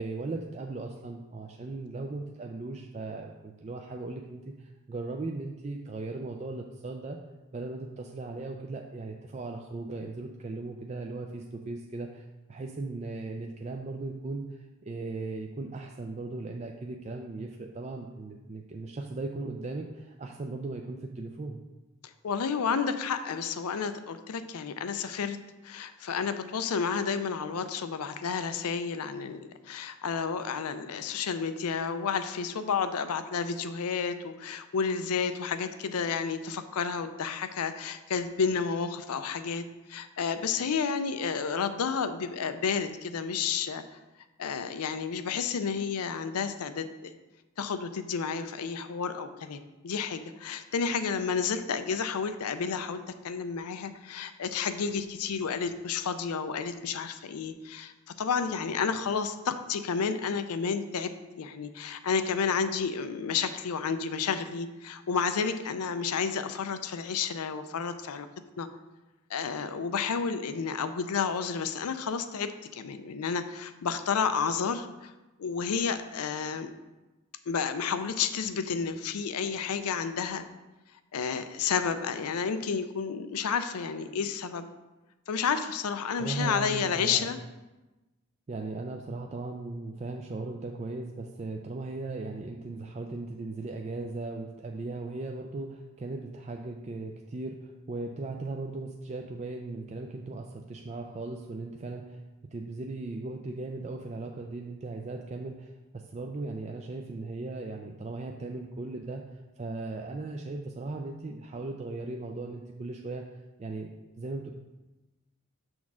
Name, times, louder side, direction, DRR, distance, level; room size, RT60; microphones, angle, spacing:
voice 1, 0.0-7.2 7.5-21.6 86.2-87.3 88.5-102.2 102.5-109.2 109.6-113.2 113.6-113.9 114.2-114.5, right 3 dB, 30° right, 2 dB, 0.3 m, -37 dB
voice 2, 22.0-25.4 25.6-43.8 44.4-47.1 47.6-61.1 61.4-68.3 68.6-68.7 69.3-75.1 75.4-76.7 77.5-80.4 81.1-84.7 85.3-87.4, left 6 dB, 85° left, 10 dB, 0.5 m, -31 dB
6.3 x 3.6 x 6.1 m, 1.1 s
head